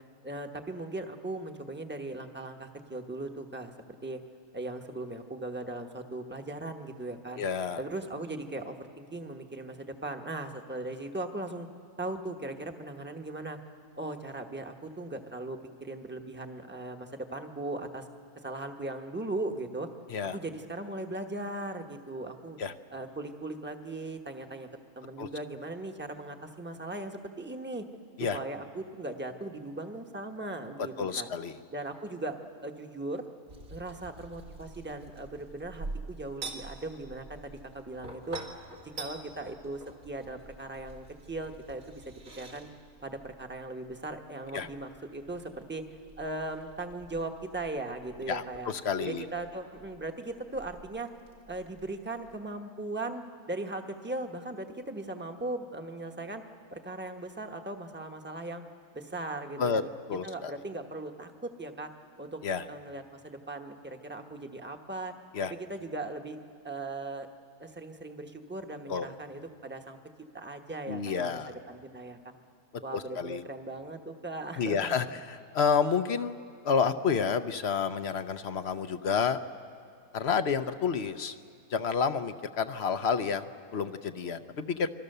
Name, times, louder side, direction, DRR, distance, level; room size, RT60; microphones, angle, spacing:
voice 1, 0.2-3.7 4.0-4.2 4.5-7.4 7.8-11.7 12.0-13.6 14.0-18.1 18.4-19.9 20.2-22.6 22.9-24.7 25.0-27.8 28.3-31.3 31.7-32.4 32.6-33.3 33.7-38.4 39.0-42.7 43.0-45.8 46.2-48.7 49.0-51.1 51.5-56.4 56.7-58.6 58.9-59.9 60.2-61.9 62.2-62.4 62.7-65.1 65.5-66.4 66.6-67.3 67.6-70.0 70.3-72.2 72.8-75.0, right 2 dB, 10° right, 5 dB, 1.0 m, -38 dB
voice 2, 7.4-7.8 20.1-20.4 22.6-22.7 25.2-25.3 28.2-28.4 31.0-31.5 44.5-44.7 48.3-49.2 59.6-59.8 60.1-60.5 62.4-62.6 65.3-65.5 68.9-69.1 70.9-71.5 72.9-73.4 74.6-76.4 76.6-79.4 80.1-81.4 81.7-84.9, left 6 dB, 55° left, 11 dB, 0.9 m, -29 dB
sound 1, 33.5-52.4, right 3 dB, 75° right, 2.5 m, -47 dB
28.5 x 22.5 x 6.7 m, 2.3 s
omnidirectional pair, 1.5 m